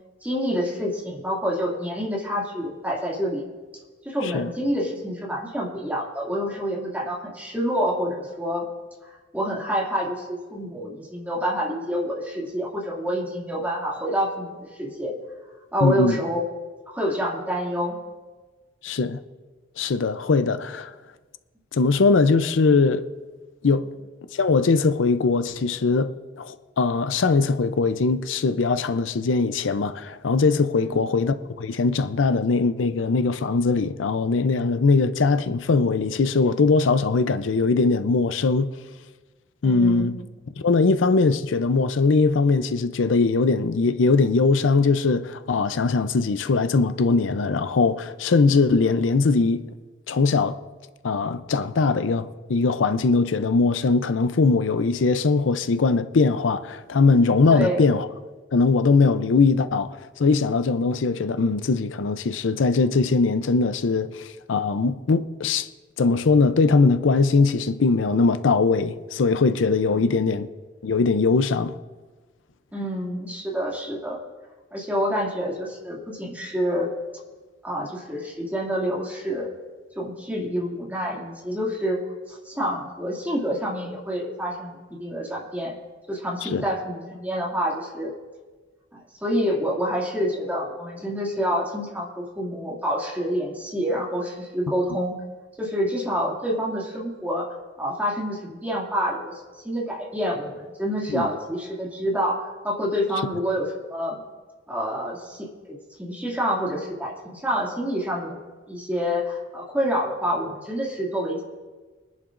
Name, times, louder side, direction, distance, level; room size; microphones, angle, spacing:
voice 1, 0.2-3.4 4.0-8.7 9.3-14.5 14.8-15.1 15.7-16.4 16.9-18.0 23.7-23.8 30.8-31.0 39.6-40.2 57.5-57.8 69.9-70.2 72.7-74.2 74.7-76.9 77.6-79.5 80.0-82.0 82.3-85.7 86.1-88.1 88.9-95.2 95.6-97.5 97.8-99.4 99.6-104.2 104.7-108.4 108.7-111.4, equal, 10° right, 2.2 m, -27 dB
voice 2, 15.8-16.2 18.8-19.2 19.8-20.9 21.7-23.1 23.6-23.9 24.3-38.7 39.6-40.2 40.6-49.6 50.1-50.6 51.0-58.1 58.5-65.7 66.0-70.5 70.8-71.8 86.4-86.6 101.1-101.3, left 4 dB, 90° left, 0.5 m, -21 dB
23.0 x 11.0 x 2.5 m
head